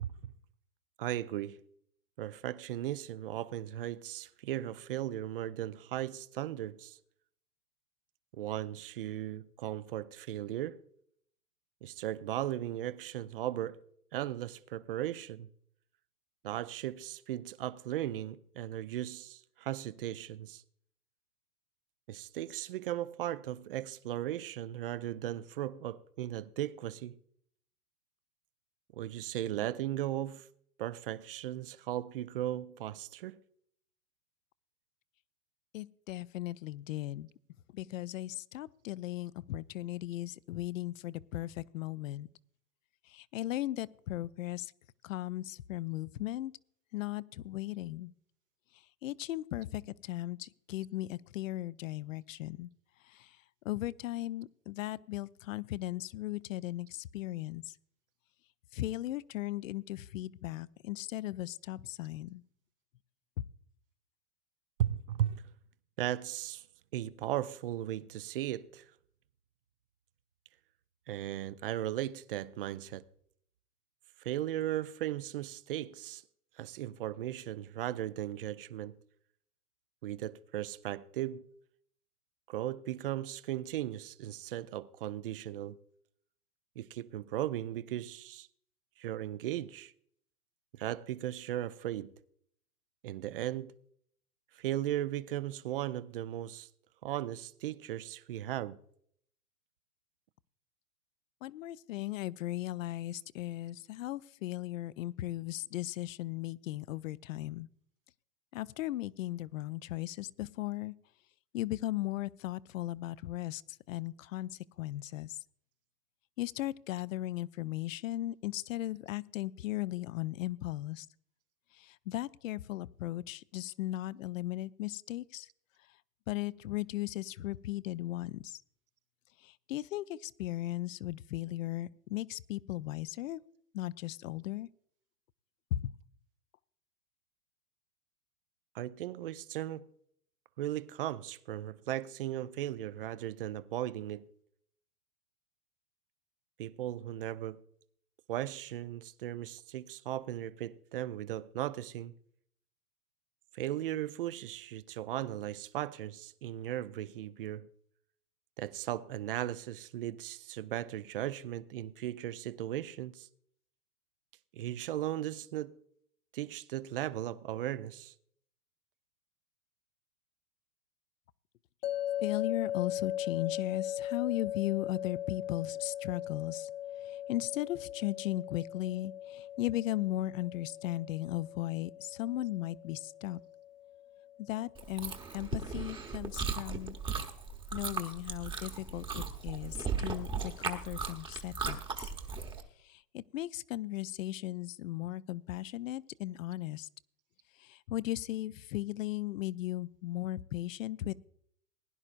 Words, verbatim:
I agree. Perfectionism often hides fear of failure more than high standards. Once you comfort failure, you start valuing action over endless preparation. That shift speeds up learning and reduces hesitations. Mistakes become a part of exploration rather than proof of inadequacy. Would you say letting go of perfections help you grow faster? It definitely did, because I stopped delaying opportunities waiting for the perfect moment. I learned that progress comes from movement, not waiting. Each imperfect attempt gave me a clearer direction. Over time, that built confidence rooted in experience. Failure turned into feedback instead of a stop sign. That's a powerful way to see it, and I relate to that mindset. Failure frames mistakes as information rather than judgment. With that perspective, growth becomes continuous instead of conditional. You keep improving because you're engaged, not because you're afraid. In the end, failure becomes one of the most honest teachers we have. One more thing I've realized is how failure improves decision making over time. After making the wrong choices before, you become more thoughtful about risks and consequences. You start gathering information instead of acting purely on impulse. That careful approach does not eliminate mistakes, but it reduces repeated ones. Do you think experience with failure makes people wiser, not just older? I think wisdom really comes from reflecting on failure rather than avoiding it. People who never questions their mistakes often repeat them without noticing. Failure forces you to analyze patterns in your behavior. That self analysis leads to better judgment in future situations. Age alone does not teach that level of awareness. Failure also changes how you view other people's struggles. Instead of judging quickly, you become more understanding of why someone might be stuck. That em- empathy comes from knowing how difficult it is to recover from setbacks. It makes conversations more compassionate and honest. Would you say failing made you more patient with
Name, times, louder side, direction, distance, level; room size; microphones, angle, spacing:
voice 1, 0.0-0.3 1.0-1.6 2.2-7.0 8.3-10.8 11.8-13.8 14.1-15.5 16.4-20.6 22.1-27.2 28.9-30.5 30.8-33.4 64.8-65.4 66.0-66.6 66.9-68.9 71.1-73.1 74.2-76.2 76.6-79.0 80.0-81.4 82.5-85.8 86.8-88.5 89.0-89.9 90.7-92.1 93.0-93.7 94.5-96.7 97.0-98.8 138.7-139.9 140.6-144.3 146.6-147.6 148.3-152.1 153.5-157.7 158.6-163.3 164.5-165.8 166.3-168.1, right 13 dB, 40° right, 0.4 m, -37 dB
voice 2, 35.7-37.3 37.7-42.3 43.1-44.7 45.0-46.5 46.9-48.1 49.0-52.7 53.0-53.4 53.6-57.8 58.7-62.4 101.4-107.7 108.5-110.9 111.5-113.6 113.9-114.5 114.8-115.4 116.4-121.1 121.7-125.5 126.3-128.6 129.4-133.4 133.7-134.7 135.7-135.9 172.2-176.7 177.0-183.4 184.4-187.0 187.7-192.1 192.8-196.9 197.6-201.1, left 15 dB, 55° left, 0.6 m, -37 dB
sound 1, 171.8-184.9, left 12 dB, 35° left, 1.0 m, -39 dB
Chewing mastication, 184.8-192.6, right 5 dB, 10° right, 1.0 m, -37 dB
20.5 x 10.5 x 2.5 m
hypercardioid pair, 125°, 48 cm